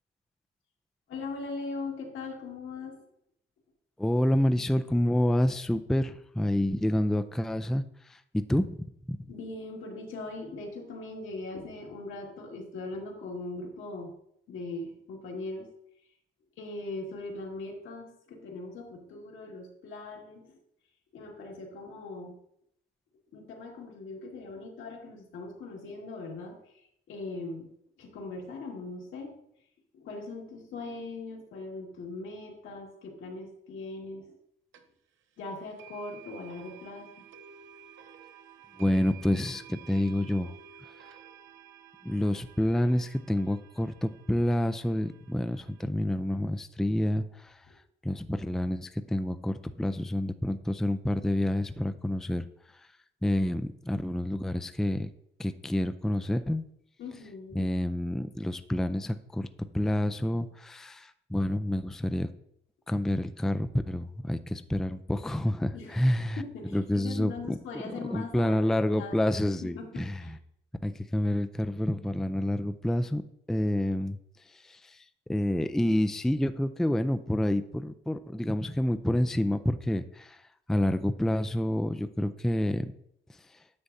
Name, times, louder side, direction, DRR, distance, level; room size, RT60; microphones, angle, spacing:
voice 1, 1.1-3.0 9.3-14.1 14.5-15.7 16.6-20.6 21.1-22.4 23.3-29.4 29.9-34.4 35.4-37.1 57.0-57.7 65.7-66.0 66.4-69.3 69.6-70.3, left 3 dB, 75° left, 0 dB, 2.0 m, -40 dB
voice 2, 4.0-8.8 9.1-9.2 38.8-40.5 40.8-40.9 42.0-47.6 48.0-52.5 53.2-55.1 55.4-56.6 57.5-62.3 62.9-66.4 66.7-67.6 68.1-70.2 70.8-73.2 73.5-74.2 74.5-82.9, left 1 dB, ahead, 10 dB, 0.4 m, -28 dB
sound 1, 34.7-34.8 35.8-45.9, right 8 dB, 80° right, 0.9 m, -52 dB
9.8 x 6.9 x 2.7 m, 0.73 s
cardioid pair, 90°, 20 cm